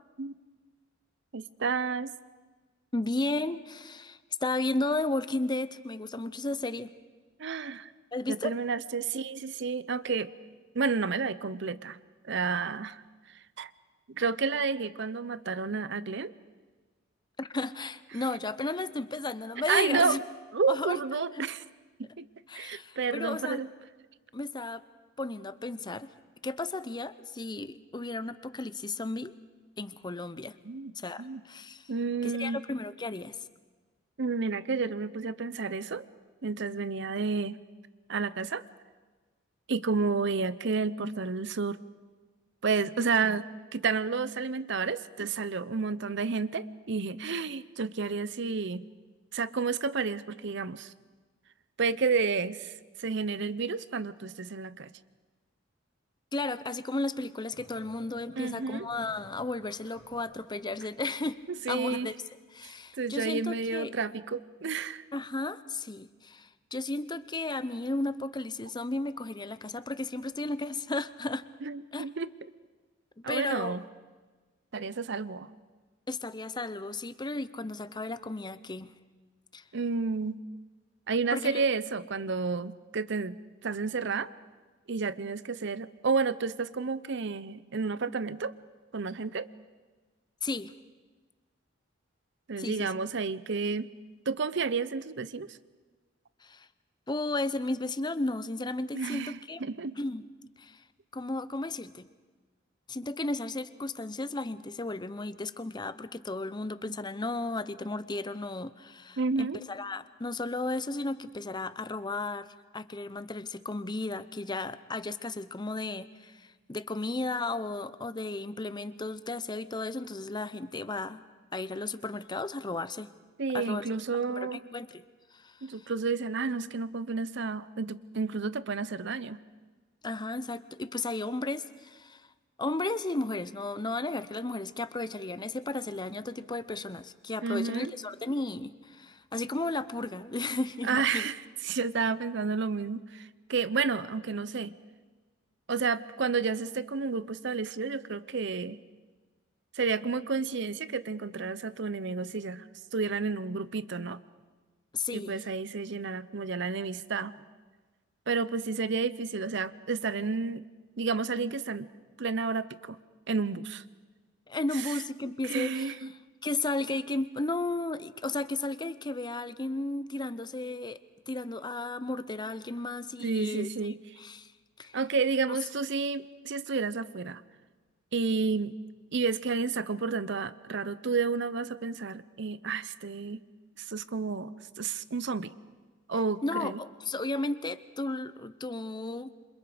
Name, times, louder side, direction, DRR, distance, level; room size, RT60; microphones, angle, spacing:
voice 1, 1.3-2.1 7.4-7.9 8.3-10.3 10.7-12.0 12.2-13.0 13.6-13.7 14.1-16.3 19.7-20.2 20.5-21.6 22.0-22.3 22.5-23.7 30.6-30.9 31.2-31.4 31.9-32.6 34.2-36.0 36.4-37.6 38.1-38.6 39.7-41.8 42.6-48.9 49.3-50.9 51.8-52.7 53.0-54.9 58.4-58.9 61.6-62.1 63.0-65.0 71.6-72.3 73.2-73.8 74.7-75.5 79.7-80.4 81.1-84.3 84.9-88.5 88.9-89.5 92.5-93.9 94.3-95.6 98.9-100.0 109.2-109.6 123.4-124.6 125.6-129.4 137.4-137.9 140.9-144.8 145.7-148.8 149.7-152.6 152.9-154.2 155.1-157.3 158.3-160.6 161.0-161.9 162.2-163.0 163.3-163.8 164.8-165.0 165.4-166.1 173.2-174.0 174.9-177.4 178.1-178.8 179.1-183.4 183.8-185.5 186.1-186.8, right 4 dB, 65° right, 17 dB, 0.7 m, -31 dB
voice 2, 2.9-6.9 8.1-8.5 17.4-20.2 20.7-21.4 22.5-23.7 24.3-24.8 25.2-26.1 26.4-29.3 29.8-30.6 31.0-31.9 32.2-33.4 56.3-61.4 61.7-62.1 62.5-63.9 65.1-71.4 71.9-72.0 73.2-73.8 76.1-78.9 79.5-79.6 81.3-81.6 90.4-90.7 92.6-92.9 96.4-96.7 97.1-99.6 100.0-100.3 100.6-100.8 101.1-102.1 102.9-112.5 112.7-121.2 121.5-123.1 123.5-123.8 124.3-125.0 125.3-125.9 130.0-132.2 132.6-141.3 154.9-155.4 164.5-165.9 166.4-171.0 171.3-173.7 174.2-174.5 174.8-175.0 175.5-175.6 186.4-189.3, left 2 dB, 25° left, 14 dB, 0.7 m, -34 dB
sound 1, 57.4-61.1, equal, 15° right, 4.8 m, -55 dB
28.0 x 26.5 x 5.1 m, 1.3 s
head